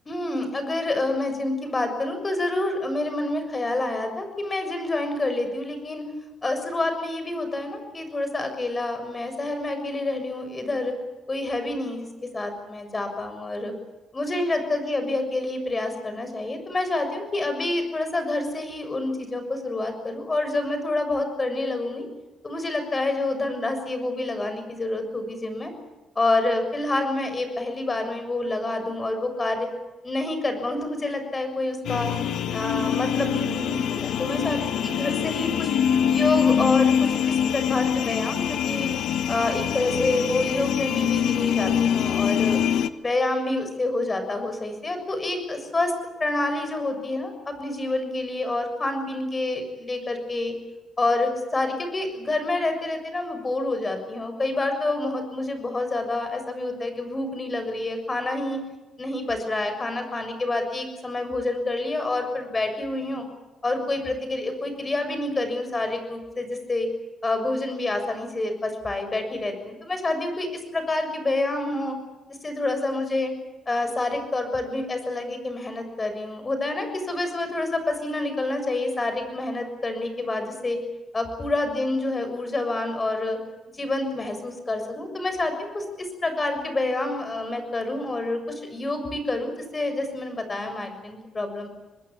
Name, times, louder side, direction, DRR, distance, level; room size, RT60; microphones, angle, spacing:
voice 1, 0.0-6.0 6.4-10.9 11.3-12.1 12.3-13.7 14.1-22.1 22.4-25.7 26.1-29.7 30.0-32.1 32.5-35.8 36.1-38.9 39.3-42.6 43.0-45.9 46.2-50.5 51.0-58.6 59.0-63.2 63.6-66.9 67.2-70.5 70.7-71.9 72.4-73.3 73.7-80.8 81.1-83.4 83.7-85.8 86.2-91.7, left 2 dB, 25° left, 7 dB, 6.8 m, -28 dB
sound 1, 31.8-42.9, left 8 dB, 75° left, 1.3 m, -24 dB
25.5 x 20.5 x 8.7 m, 1.1 s
cardioid pair, 90°, 0 cm